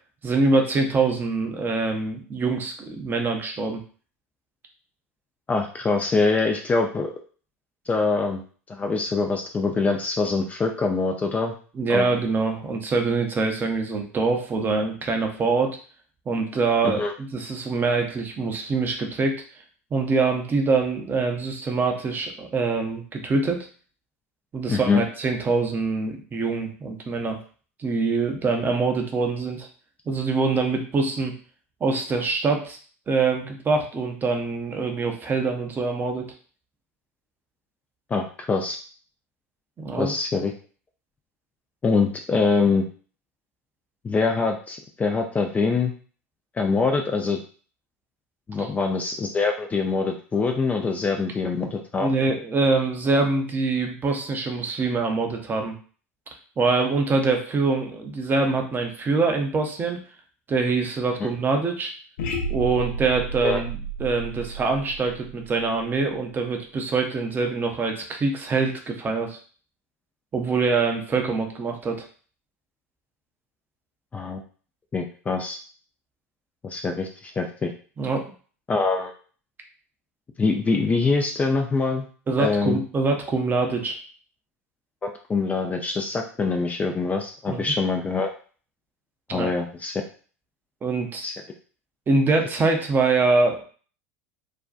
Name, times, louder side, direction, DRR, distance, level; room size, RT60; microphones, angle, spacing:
voice 1, 0.2-3.8 11.7-15.8 16.3-19.4 19.9-23.7 24.5-27.4 27.8-29.7 30.1-31.3 31.8-32.8 33.1-36.3 39.8-40.1 52.0-55.8 56.6-60.0 60.5-61.9 62.5-69.4 70.3-72.0 78.0-78.2 82.3-84.0 87.5-87.7 89.3-89.5 90.8-91.3 92.1-93.7, right 3 dB, 25° right, 3 dB, 0.6 m, -24 dB
voice 2, 5.5-7.1 7.9-8.4 8.7-11.5 11.9-12.1 16.8-17.1 24.7-25.0 38.1-38.8 40.0-40.5 41.8-42.9 44.0-45.9 46.6-47.4 48.5-52.1 61.2-61.3 63.4-63.6 74.1-74.4 74.9-75.6 76.6-77.7 78.7-79.1 80.4-82.0 82.4-82.8 85.0-88.3 89.3-90.0 91.2-91.3, left 4 dB, 20° left, 3 dB, 0.3 m, -24 dB
sound 1, 62.2-66.3, right 3 dB, 65° left, 0.6 m, -32 dB
2.5 x 2.1 x 2.4 m, 0.41 s
hypercardioid pair, 80°, 8 cm